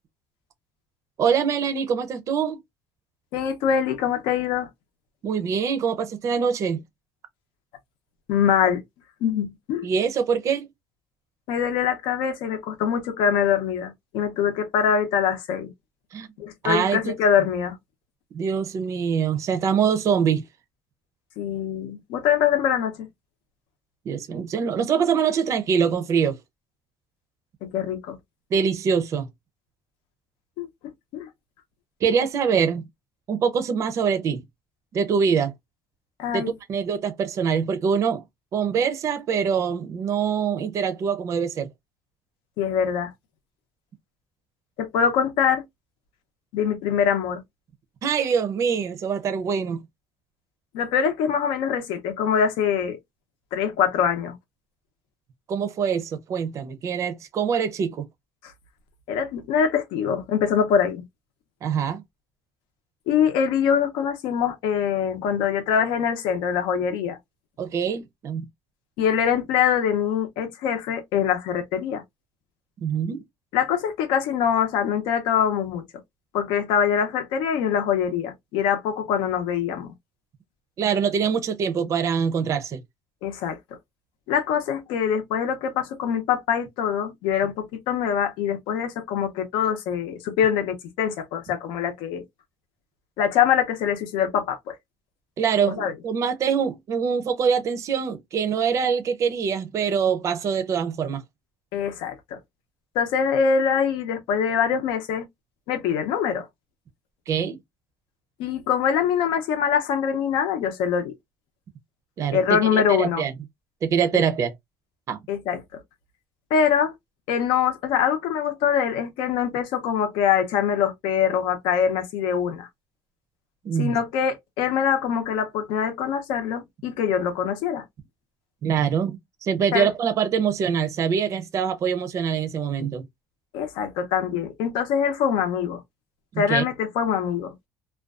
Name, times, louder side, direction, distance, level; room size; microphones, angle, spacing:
voice 1, 1.2-2.6 5.2-6.8 9.8-10.7 16.1-16.3 16.6-17.1 18.3-20.4 24.1-26.4 28.5-29.3 32.0-32.9 33.3-34.4 34.9-35.5 36.3-38.2 38.5-41.7 48.0-49.8 55.5-58.1 61.6-62.0 67.6-68.5 72.8-73.2 80.8-82.8 95.4-101.2 107.3-107.6 112.2-113.3 113.8-114.5 115.1-115.2 123.6-124.0 128.6-133.1 136.3-136.7, right 7 dB, 35° right, 0.5 m, -24 dB
voice 2, 3.3-4.7 8.3-8.8 9.2-9.8 11.5-15.7 16.4-17.8 21.4-22.9 27.6-28.2 30.6-30.7 31.1-31.3 36.2-36.5 42.6-43.1 44.8-45.6 46.5-47.4 50.7-53.0 53.5-54.3 59.1-61.0 63.1-67.2 69.0-72.0 73.5-75.8 76.3-79.9 83.2-83.6 84.3-92.2 93.2-94.7 95.8-95.9 101.7-102.4 102.9-105.3 105.7-106.5 108.4-111.1 112.3-113.2 115.3-115.8 116.5-116.9 117.3-122.7 123.8-127.8 129.7-129.9 133.5-135.8 136.4-137.5, left 8 dB, 85° left, 0.7 m, -23 dB
2.4 x 2.2 x 2.3 m
cardioid pair, 150°, 8 cm